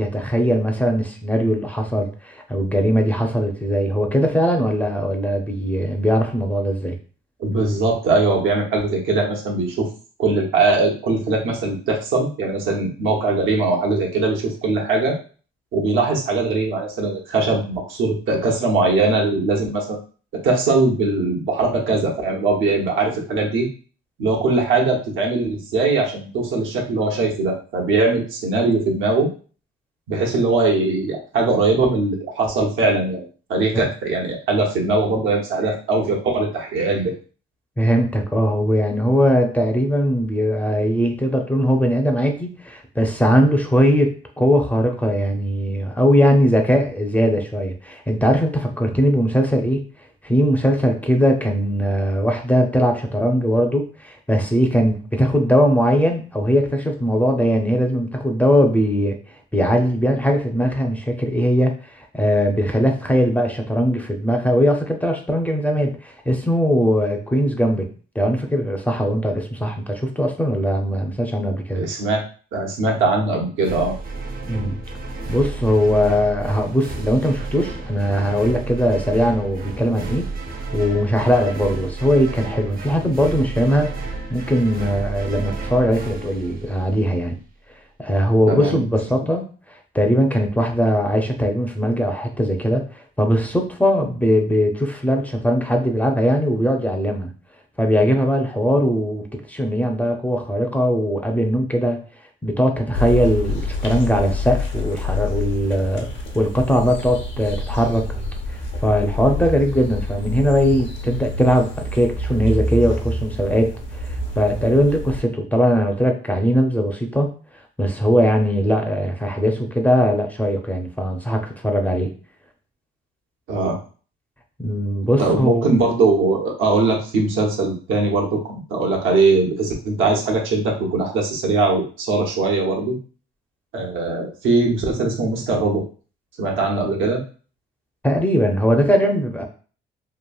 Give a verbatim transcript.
يتخيل مثلا السيناريو اللي حصل او الجريمة دي حصلت ازاي. هو كده فعلا ولا ولا بي بيعرف الموضوع ده ازاي؟ بالظبط، ايوه، هو بيعمل حاجه زي كده. مثلا بيشوف كل الحقائق، كل الحاجات مثلا اللي بتحصل، يعني مثلا موقع جريمه او حاجه زي كده بيشوف كل حاجه، وبيلاحظ حاجات غريبه. يعني مثلا الخشب مكسور كسره معينه لازم مثلا بتحصل بال- بحركه كذا، فاهم؟ هو بيبقى عارف الحاجات دي، اللي هو كل حاجه بتتعمل ازاي عشان توصل للشكل اللي هو شايفه ده. فبيعمل سيناريو في دماغه بحيث اللي هو ي- حاجه قريبه من اللي حصل فعلا يعني. فدي كانت يعني حاجه في دماغه برضه، هي مساعده قوي في حوار التحقيقات ده. فهمتك. اه هو يعني هو تقريبا بيبقى ايه، تقدر تقول ان هو بني ادم عادي بس عنده شوية قوة خارقة يعني، او يعني ذكاء زيادة شوية. انت عارف انت فكرتني بمسلسل ايه؟ في مسلسل كده كان آه، واحدة بتلعب شطرنج برضه، بس ايه كانت بتاخد دواء معين، او هي اكتشفت الموضوع ده يعني. هي لازم بتاخد دواء بي بيعلي بيعمل حاجة في دماغها، مش فاكر ايه هي. آه بيخليها تتخيل بقى الشطرنج في دماغها، وهي اصلا كانت بتلعب شطرنج من زمان. اسمه كوينز جامبت، لو انا فاكر صح او انت الاسم صح. انت شفته اصلا ولا ما ما سمعتش عنه قبل كده؟ سمعت سمعت عنه قبل كده، اه. مم. بص هو ه- بص لو انت ما شفتوش انا هقول لك كده سريعا هو بيتكلم عن ايه، ومش هحرق لك برضه. بس هو ايه كان حلو، في حاجات برضه مش فاهمها، ممكن آه، لما تتفرج عليه تبقى تقول لي عليها يعني. آه، هو بص تمام. ببساطة، تقريبا كانت واحدة عايشة تقريبا في ملجأ أو حتة زي كده، فبالصدفة ب- بتشوف لعبة شطرنج حد بيلعبها يعني، وبيقعد يعلمها. فبيعجبها بقى الحوار، وبتكتشف إن هي عندها قوة خارقة. وقبل النوم كده بتقعد تتخيل الشطرنج على السقف، والحر... وال... والقطع بقى بتقعد تتحرك. فالحوار ده غريب جدا. فمن هنا بقى إيه، تبدأ تلعب، بعد كده تكتشف إن هي ذكية وتخش مسابقات. فتقريبا دي قصته. طبعا انا قلت لك عليه نبذه بسيطه، بس هو يعني لا، في احداثه كده لا شيق يعني، فانصحك تتفرج عليه. اه. مم، بص طب هو. ممكن برضو اقول لك في مسلسل تاني برضو كنت اقول لك عليه، بحيث ان انت عايز حاجه تشدك ويكون احداث سريعه واثاره شويه برضو. آه في مسلسل اسمه مستر روبوت، سمعت عنه قبل كده؟ تقريبا هو ده تقريبا بيبقى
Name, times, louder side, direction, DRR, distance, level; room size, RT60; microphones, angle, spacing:
voice 1, 0.0-7.0 33.7-33.9 37.8-49.8 50.2-59.2 59.5-67.9 68.2-71.8 74.4-74.8 75.3-83.9 84.3-87.4 88.0-89.5 89.9-92.9 93.2-97.3 97.8-102.0 102.4-108.1 108.8-117.3 117.8-122.1 124.6-125.7 138.0-139.4, equal, 10° left, 2 dB, 0.5 m, -20 dB
voice 2, 7.4-9.9 10.2-15.2 15.7-20.0 20.4-23.7 24.2-29.3 30.1-37.1 71.8-72.2 72.5-73.9 88.5-88.8 123.5-123.8 125.2-133.0 133.7-135.8 136.4-137.2, right 3 dB, 85° right, 0 dB, 0.8 m, -20 dB
sound 1, 73.6-87.3, right 3 dB, 50° right, 0.6 m, -32 dB
sound 2, 102.9-115.2, left 2 dB, 70° left, 0.8 m, -27 dB
3.0 x 2.5 x 2.3 m, 0.39 s
cardioid pair, 90°, 20 cm